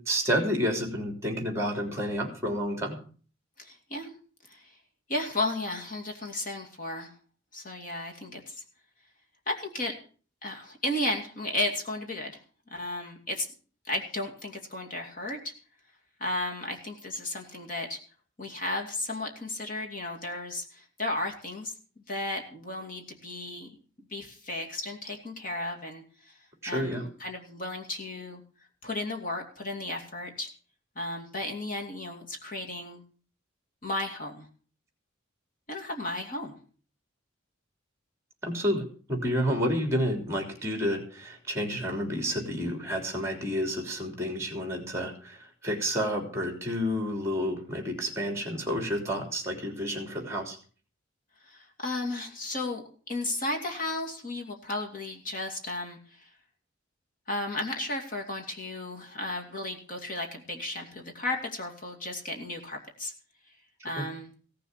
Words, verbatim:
Stud that you guys have been thinking about and planning out for a long time. Yeah. Yeah, well, yeah, I'm definitely seven four. So, yeah, I think it's I think it oh, in the end, mm, it's going to be good. Um, it's I don't think it's going to hurt. Um, I think this is something that we have somewhat considered. You know, there's there are things that will need to be be fixed and taken care of, and Sure, yeah. um, kind of willing to put in the work, put in the effort. Um, but in the end, you know, it's creating my home. It'll have my home. Absolutely. It'll be your home. What are you gonna like do to change it? I remember you said that you had some ideas of some things you wanted to fix up or do, little maybe expansions. What was your thoughts, like your vision for the house? Um, so inside the house, we will probably just um, Um, I'm not sure if we're going to uh, really go through like a big shampoo of the carpets or if we'll just get new carpets. Sure. Um,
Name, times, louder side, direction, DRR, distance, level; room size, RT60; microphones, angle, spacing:
voice 1, 0.0-3.0 26.6-27.0 38.4-50.6 64.0-64.1, equal, 15° right, 3 dB, 3.2 m, -30 dB
voice 2, 3.6-4.1 4.5-4.8 5.1-7.1 7.5-8.6 9.5-9.9 10.4-12.4 12.7-13.5 13.8-15.4 16.2-18.0 18.4-21.7 22.1-23.7 24.1-26.4 26.6-28.4 28.8-30.5 31.0-33.0 33.8-34.5 35.7-36.5 51.4-56.3 57.3-63.1 63.8-64.3, left 2 dB, 40° left, 2 dB, 2.5 m, -34 dB
17.0 x 6.9 x 7.5 m, 0.41 s
head